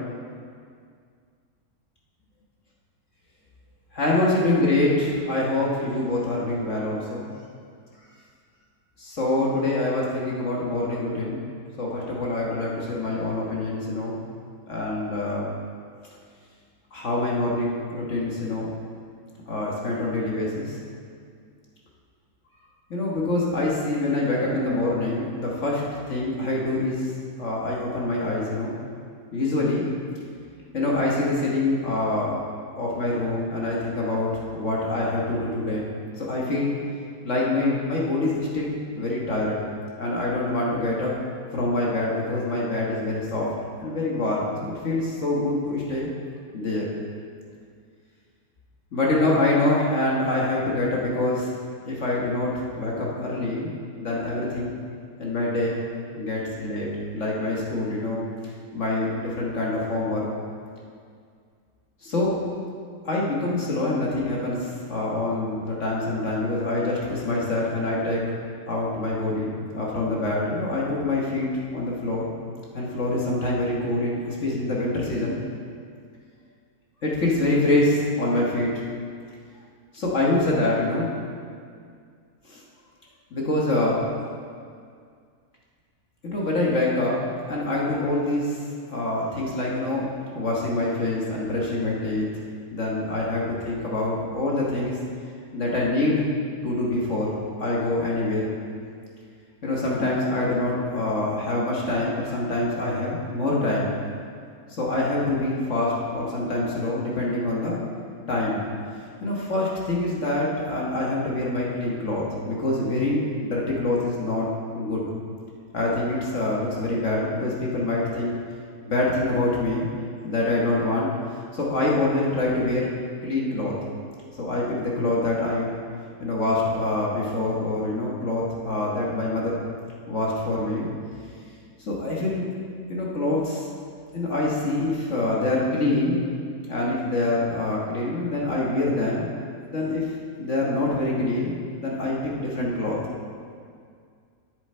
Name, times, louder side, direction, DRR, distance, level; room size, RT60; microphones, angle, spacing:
voice 1, 3.9-7.3 9.0-11.5 11.8-14.2 14.7-15.5 16.9-18.7 19.5-20.8 22.9-25.8 26.1-27.1 27.4-28.8 29.3-29.9 30.7-32.4 32.8-35.9 36.2-36.7 37.2-39.6 40.0-41.1 41.5-43.5 43.8-44.6 44.8-46.1 46.5-46.9 48.9-51.5 51.9-54.8 55.2-55.8 56.1-56.9 57.1-58.3 58.7-60.3 62.0-62.4 63.0-68.2 68.7-72.3 72.7-75.4 77.0-78.7 79.9-81.1 82.4-82.6 83.3-84.0 86.2-87.2 87.5-88.6 88.9-90.0 90.3-92.3 92.7-95.0 95.5-96.2 96.6-98.5 99.6-104.0 104.7-107.8 108.3-108.7 109.2-114.5 114.7-115.1 115.7-118.3 118.8-119.9 120.2-122.9 123.2-123.7 124.4-125.7 126.2-129.6 130.1-130.9 131.9-132.5 132.9-133.7 134.1-136.2 136.6-139.3 139.7-140.1 140.4-143.0, left 2 dB, 50° left, -4 dB, 1.5 m, -25 dB
10.0 x 7.1 x 4.3 m, 2.2 s
omnidirectional pair, 1.8 m